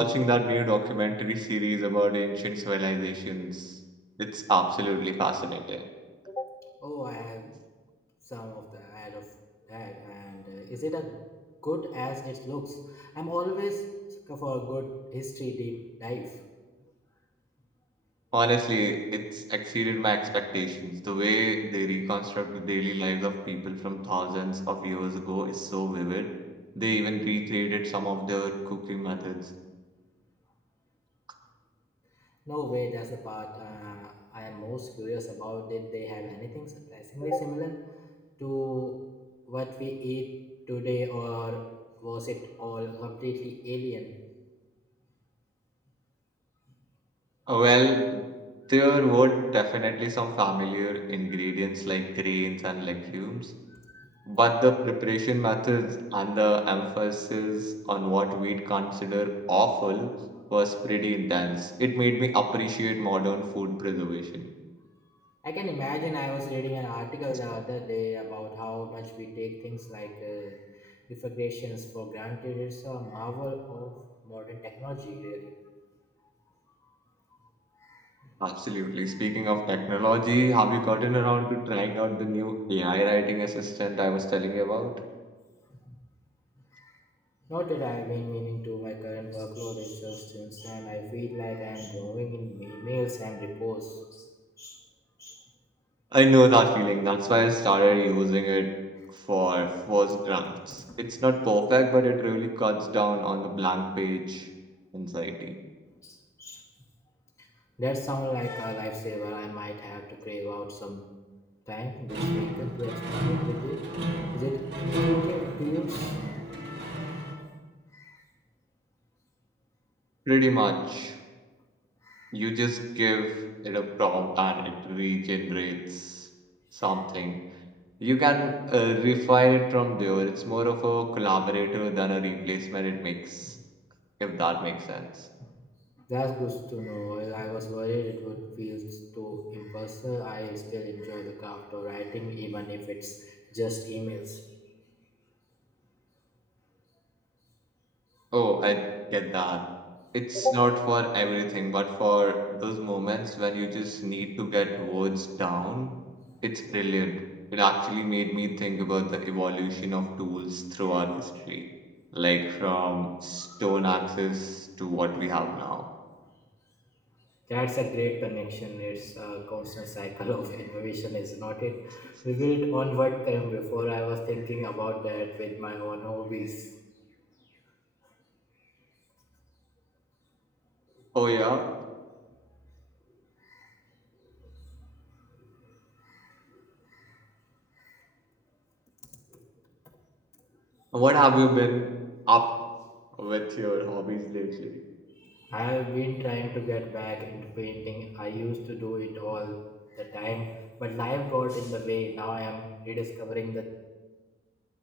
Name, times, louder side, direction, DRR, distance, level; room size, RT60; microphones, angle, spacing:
voice 1, 0.0-3.8 4.2-5.8 18.3-26.3 26.8-29.4 47.5-48.3 48.7-53.5 54.3-60.1 60.5-64.5 67.3-67.4 78.4-84.9 96.1-98.7 99.3-104.5 104.9-105.6 120.3-121.2 122.3-126.3 126.7-127.4 128.0-133.5 134.2-135.3 148.3-148.8 149.1-149.6 150.1-155.9 156.4-157.1 157.5-161.7 162.1-165.9 181.1-181.7 190.9-191.9 192.3-192.5 193.2-194.8, right 1 dB, 25° right, 5 dB, 1.2 m, -26 dB
voice 2, 6.8-7.6 8.2-9.3 9.7-11.2 11.6-13.9 14.3-16.4 32.5-37.8 38.4-39.0 39.5-40.3 40.7-41.7 42.0-44.1 51.3-51.4 53.7-54.3 65.1-74.0 74.2-75.5 76.7-76.8 77.8-78.1 78.8-79.2 85.7-85.9 86.7-87.0 87.5-94.3 94.6-94.8 95.2-95.4 100.9-101.0 106.0-106.6 107.4-107.5 107.8-111.1 111.7-117.5 117.9-118.2 122.0-122.4 133.4-133.5 135.4-135.5 136.1-144.4 150.3-150.6 156.3-156.4 160.8-161.0 163.4-163.7 167.5-176.7 183.4-183.7 185.7-185.8 186.0-186.4 186.9-187.2 187.8-188.0 189.3-189.4 194.5-194.6 195.1-199.6 199.9-203.6, left 1 dB, 20° left, -1 dB, 1.0 m, -34 dB
sound 1, 112.1-117.3, equal, 65° right, 2.9 m, -31 dB
20.5 x 9.9 x 4.5 m, 1.3 s
head